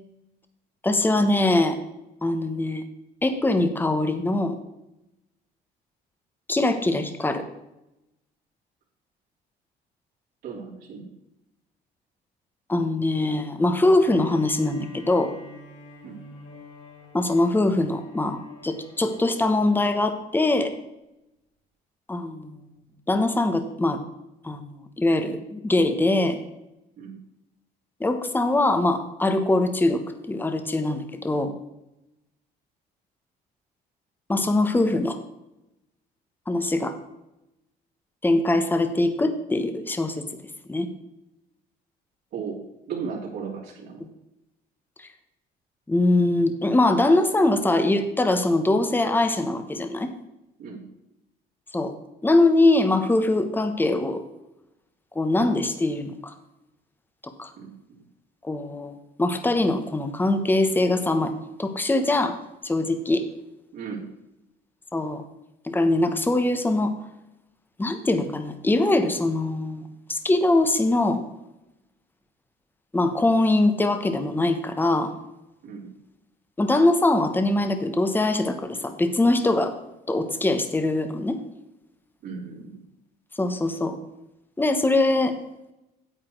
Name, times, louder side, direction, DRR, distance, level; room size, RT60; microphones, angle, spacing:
voice 1, 0.8-1.8 2.2-2.8 3.2-4.6 6.5-7.5 12.7-15.3 17.1-20.7 22.1-22.6 23.1-24.0 24.4-24.7 25.0-26.4 28.0-30.0 30.3-31.6 34.3-35.2 36.5-36.9 38.2-40.2 40.7-40.9 44.0-44.1 45.0-45.1 45.9-50.1 51.7-51.9 52.2-54.2 55.1-56.3 57.2-57.5 58.4-58.9 59.2-61.3 61.6-62.4 62.6-63.2 64.9-65.2 65.6-66.9 67.8-69.8 70.1-71.2 72.9-75.1 76.6-79.7 80.1-81.4 83.3-84.0 84.6-85.3, left 2 dB, 10° left, 8 dB, 1.1 m, -22 dB
voice 2, 10.4-11.1 16.0-16.2 27.0-27.2 42.3-42.6 42.9-44.0 50.6-50.8 57.6-58.0 63.7-64.0 75.6-75.9 82.2-82.8, right 6 dB, 70° right, -4 dB, 3.0 m, -36 dB
Bowed string instrument, 14.0-20.0, left 4 dB, 85° left, 4.3 m, -46 dB
9.0 x 8.5 x 4.5 m, 0.91 s
cardioid pair, 110°, 17 cm